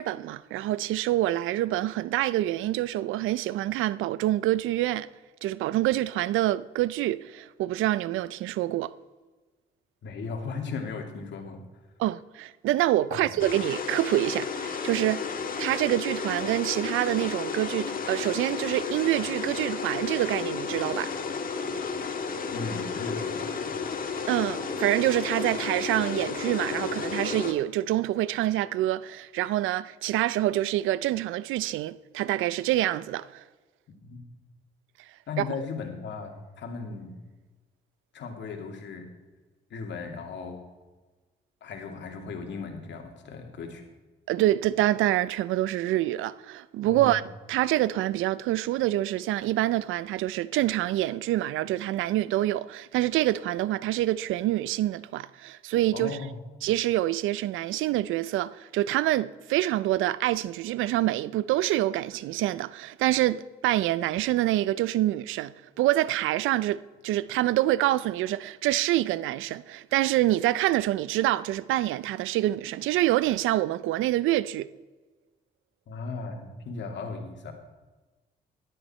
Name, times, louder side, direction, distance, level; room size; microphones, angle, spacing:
voice 1, 0.0-5.1 5.4-8.9 12.0-15.3 15.6-21.1 24.3-33.4 35.4-35.5 44.3-47.2 47.5-56.1 56.6-74.7, right 15 dB, 90° right, 0.5 m, -26 dB
voice 2, 10.0-11.6 13.1-13.3 22.5-23.8 34.0-34.2 35.3-37.2 38.1-39.1 39.7-40.7 41.6-43.9 46.8-47.2 55.9-56.4 75.9-77.5, left 4 dB, 65° left, 2.5 m, -37 dB
sound 1, 13.4-27.5, left 5 dB, 45° left, 1.6 m, -32 dB
13.5 x 12.0 x 4.3 m
cardioid pair, 90°, 20 cm